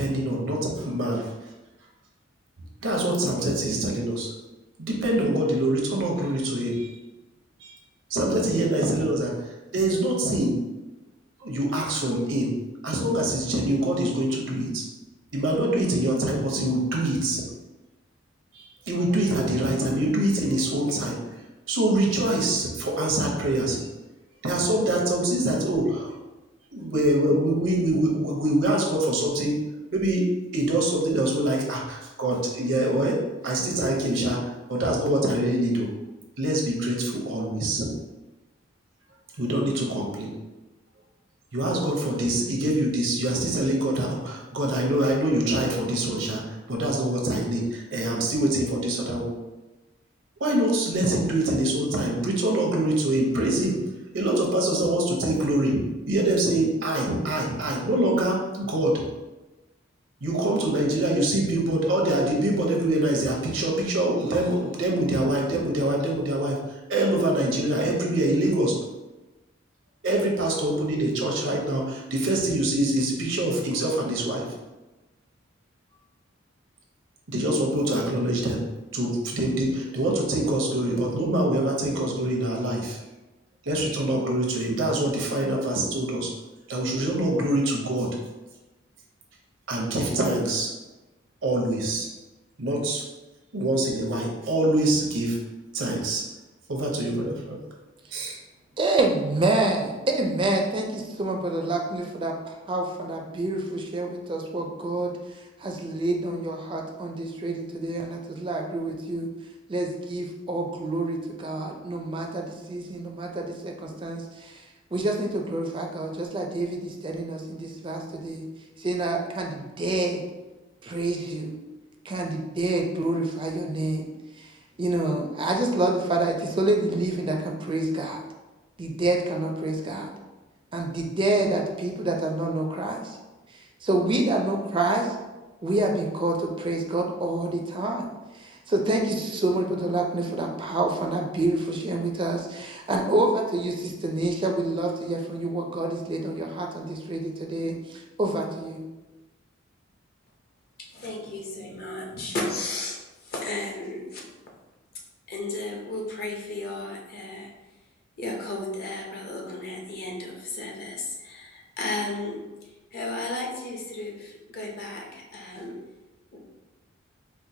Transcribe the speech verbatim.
depending on, not man. That's what Psalm thirty is telling us. Depend on God, the Lord, return all glory to Him. Psalm thirty here is telling us that there is nothing you ask from Him. As long as it's genuine, God is going to do it. He might not do it in your time, but He will do it. He will do it at the right time. He will do it in His own time. So rejoice for answered prayers. There are some, there are some things that, oh, we, we, we, we, we, we ask God for something. Maybe He does something else. We're like, ah, God, yeah, well, I still thank Him, Sha, but that's not what I really do. Let's be grateful always. We don't need to complain. You ask God for this, He gave you this. You are still telling God, oh, God, I know, I know you tried for this one, Sha, but that's not what I need. And I'm still waiting for this other one. Why not let Him do it in His own time? Return all glory to Him. Praise Him. A lot of pastors want to take glory. You hear them saying, I, I, I. No longer God. You come to Nigeria, you see billboard, all they are, the billboard everywhere now is their picture, picture, them, them with their wife, them with their wife, them with their wife. All over Nigeria, everywhere in Lagos. Every pastor opening a church right now, the first thing you see is, is a picture of himself and his wife. They just want people to acknowledge them. To, they, they, they want to take God's glory, but no man will ever take God's glory in our life. Let's return all glory to Him. That's what the final verse told us. That we should return all glory to God and give thanks always. Not once in a while. Always give thanks. Over to you, Brother Frank. Amen. Amen. Thank you so much, Brother Lakuni, for that powerful, for that beautiful share with us what God has laid on your heart on this radio today. And I totally agree with you. Let's give all glory to God, no matter the season, no matter the circumstance. We just need to glorify God, just like David is telling us in this verse today, saying that, can the dead praise you? Can the dead glorify your name? You know, I just love the fact that it's only the living that can praise God. The dead cannot praise God. And the dead are the people that have not known Christ. So we that know Christ, we have been called to praise God all the time. So thank you so much, Brother Lakuni, for that powerful and that beautiful sharing with us. And over to you, Sister Nisha. We'd love to hear from you what God has laid on your heart on this radio today. Over to you. Thank you so much. Um, and uh, we'll pray for your uh, your called uh, Brother Lakuni at the end of service. Um, I like to sort of go back. Um,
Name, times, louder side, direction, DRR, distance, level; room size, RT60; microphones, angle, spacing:
voice 1, 0.0-1.5 2.8-4.3 4.8-6.9 7.6-7.7 8.1-10.5 11.4-12.5 12.8-14.8 15.3-17.4 18.5-21.2 21.7-23.9 24.4-26.1 26.7-29.5 29.9-30.2 30.5-33.1 33.4-35.9 36.4-37.9 39.4-40.3 41.5-49.3 50.4-53.8 54.1-55.8 56.1-58.9 60.2-68.7 70.0-74.4 77.3-78.6 78.9-83.0 83.6-86.3 86.7-88.1 89.7-90.7 91.4-92.1 92.6-93.0 93.5-95.4 95.7-96.2 96.7-97.6 98.1-98.4, right 1 dB, 80° right, -1 dB, 0.8 m, -25 dB
voice 2, 98.8-102.3 102.7-105.1 105.6-109.3 109.7-114.5 114.9-118.4 118.8-120.2 120.8-121.6 122.1-124.1 124.8-128.2 128.8-130.1 130.7-133.2 133.8-135.1 135.6-138.1 138.4-147.8 148.2-148.8, right 2 dB, 25° right, 2 dB, 0.4 m, -27 dB
voice 3, 150.9-154.2 155.3-157.5 158.2-162.4 162.9-165.7 166.3-166.4, left 2 dB, 50° left, -1 dB, 0.7 m, -34 dB
4.3 x 2.1 x 2.7 m, 1.1 s
head